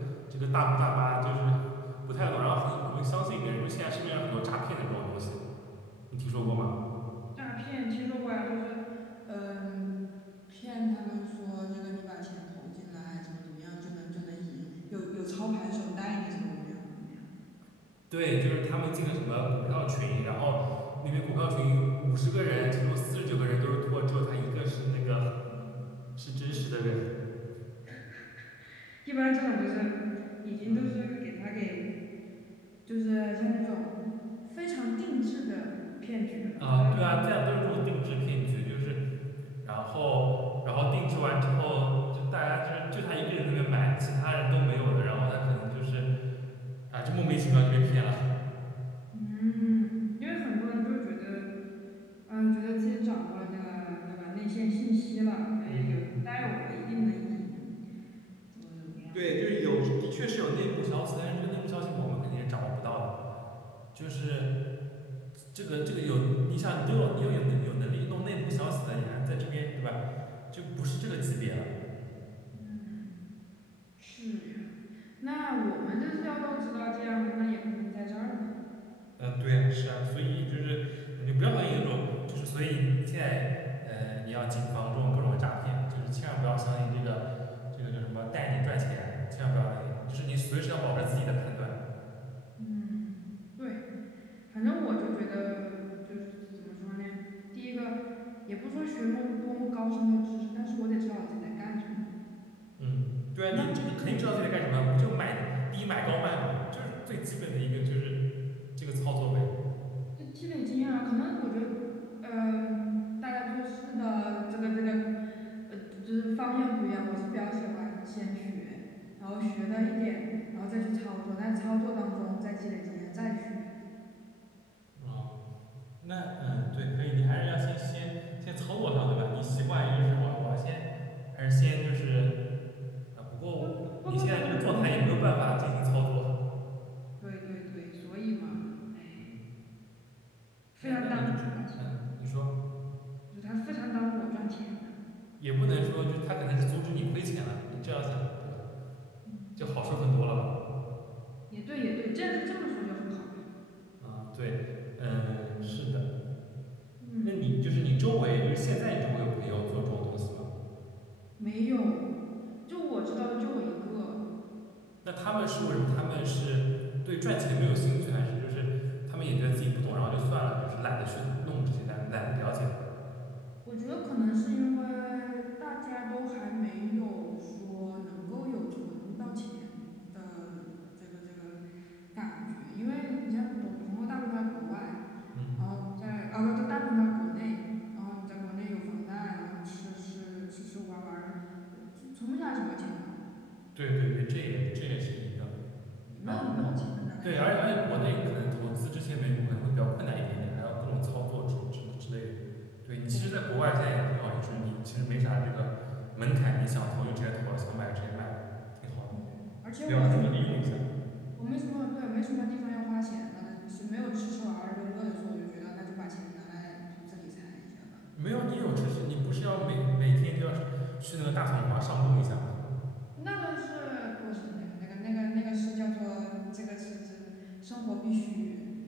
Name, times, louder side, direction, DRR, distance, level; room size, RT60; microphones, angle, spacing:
voice 1, 0.3-1.6 2.1-5.4 6.1-6.7 18.1-20.7 21.0-25.3 26.2-27.1 30.7-30.8 36.6-39.1 39.6-40.4 40.6-46.2 46.9-48.3 55.7-56.1 59.1-63.1 64.0-64.6 65.5-70.0 70.5-71.7 72.0-72.2 79.2-83.5 83.8-87.3 87.8-91.7 102.8-103.8 104.0-105.4 105.7-108.2 108.8-109.5 125.0-125.4 126.0-128.1 128.4-130.9 131.3-132.4 133.2-133.8 134.0-136.3 139.2-139.5 140.8-141.5 141.8-142.6 145.4-148.6 149.6-150.5 154.0-154.6 155.0-156.1 157.2-160.4 165.0-166.8 167.1-168.8 169.1-172.8 185.3-185.7 193.8-195.5 196.2-196.7 197.2-202.3 202.9-205.7 206.2-208.4 208.8-209.2 209.9-210.8 218.2-222.6, right 1 dB, 70° right, 1 dB, 0.4 m, -30 dB
voice 2, 7.4-8.8 9.3-9.9 10.5-17.3 25.6-25.7 26.3-26.6 27.9-30.0 30.4-31.9 32.9-33.9 34.5-37.0 49.1-51.5 52.3-57.7 58.6-59.3 72.5-73.1 74.0-78.5 92.6-93.2 93.6-93.9 94.5-97.2 97.5-98.1 98.5-102.1 103.5-104.4 110.2-111.8 112.2-112.8 113.2-118.8 119.2-123.7 133.6-133.7 134.0-134.8 137.2-139.3 140.8-141.8 143.3-144.9 149.3-150.0 151.5-153.4 157.0-157.4 161.4-162.1 162.7-164.3 173.7-180.7 181.0-181.6 182.1-185.0 185.6-187.6 187.9-191.4 191.7-193.1 196.1-197.3 203.1-203.3 209.1-209.4 209.6-210.3 211.4-218.0 223.2-228.7, equal, ahead, -6 dB, 0.4 m, -34 dB
4.2 x 2.6 x 2.3 m, 2.7 s
head